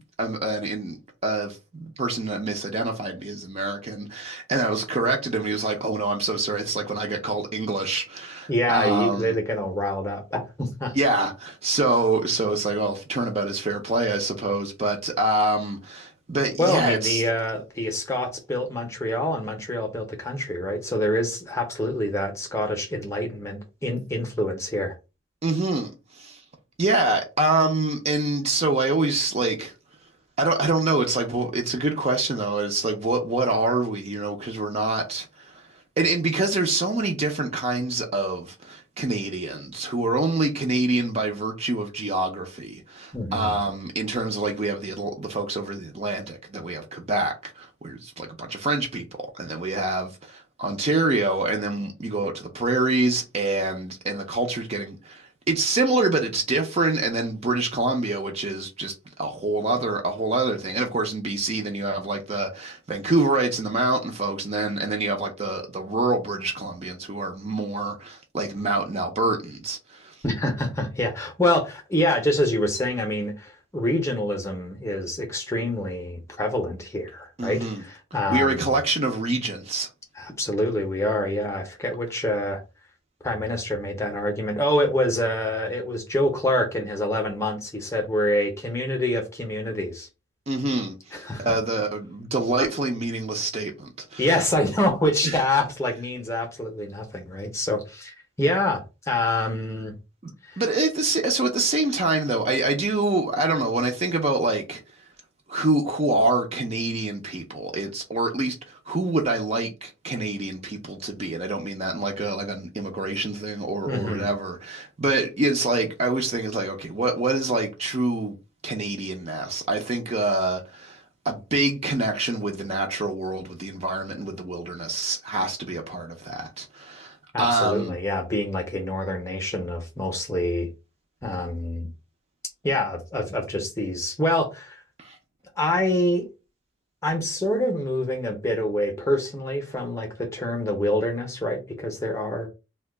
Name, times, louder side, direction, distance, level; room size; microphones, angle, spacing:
voice 1, 0.2-9.4 11.0-17.2 25.4-26.4 26.8-29.7 30.4-35.6 36.0-70.1 77.4-77.8 78.3-79.9 90.5-94.3 95.2-95.4 100.2-104.8 105.5-118.4 118.6-128.0 135.0-135.2, right 2 dB, 30° right, 0.5 m, -26 dB
voice 2, 8.5-10.9 16.6-24.9 43.1-43.6 70.2-78.6 80.2-82.6 83.2-90.1 91.1-91.6 94.2-99.9 100.5-100.6 113.9-114.3 127.3-130.7 131.2-131.9 132.6-134.8 135.6-136.3 137.0-142.5, left 1 dB, 15° left, 0.6 m, -26 dB
2.6 x 2.2 x 3.7 m
head